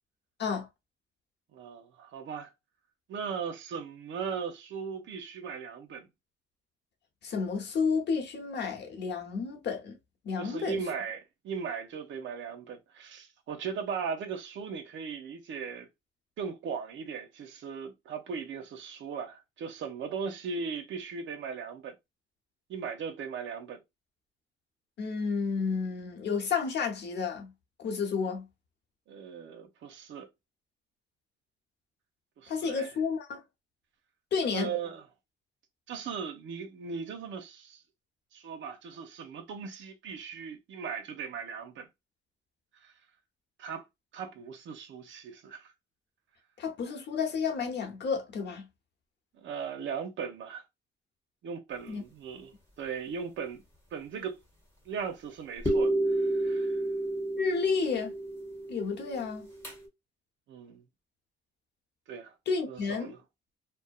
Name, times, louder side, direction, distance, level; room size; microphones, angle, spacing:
voice 1, 1.5-2.5 3.1-6.1 10.4-15.9 16.4-21.9 22.7-23.8 29.1-30.3 32.4-32.9 34.5-35.0 35.9-37.8 38.3-41.9 42.8-42.9 43.6-43.9 44.1-45.7 49.3-50.6 51.4-53.6 53.9-54.4 54.9-56.8 60.5-60.8 62.1-62.3 62.7-63.2, right 6 dB, 75° right, 0.7 m, -38 dB
voice 2, 7.2-10.0 10.2-10.8 25.0-27.5 27.8-28.5 32.5-33.4 34.3-34.7 46.6-48.7 51.9-52.0 57.4-58.1 58.7-59.5 62.5-63.1, left 5 dB, 60° left, 0.9 m, -31 dB
sound 1, 55.7-59.7, right 1 dB, 15° left, 1.1 m, -30 dB
2.6 x 2.1 x 2.4 m
cardioid pair, 90°, 20 cm